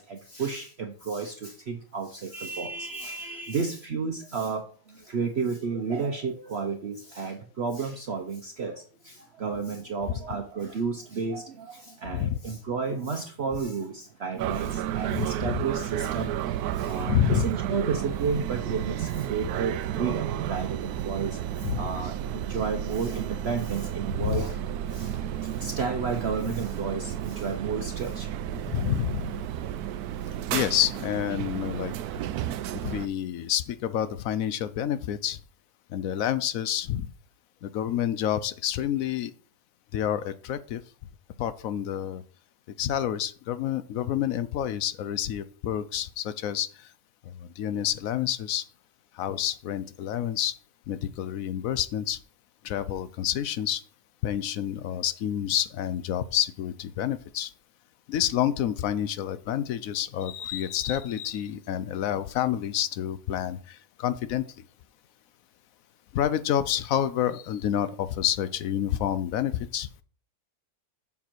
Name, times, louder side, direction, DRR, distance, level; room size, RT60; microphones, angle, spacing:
voice 1, 0.0-28.3 31.7-31.8, right 5 dB, 50° right, 5 dB, 0.9 m, -32 dB
voice 2, 12.1-12.4 15.1-15.6 17.0-17.5 21.6-21.9 24.2-24.4 28.7-29.3 30.5-31.9 32.8-35.4 35.9-37.1 37.6-39.3 39.9-40.8 41.4-42.2 42.8-46.9 47.2-48.6 49.1-50.5 50.9-52.2 52.6-53.8 54.2-57.5 58.1-64.4 66.1-70.0, left 10 dB, 70° left, 15 dB, 1.0 m, -28 dB
sound 1, 14.4-33.1, right 11 dB, 80° right, 1.1 m, -32 dB
7.4 x 6.1 x 4.5 m, 0.41 s
omnidirectional pair, 1.6 m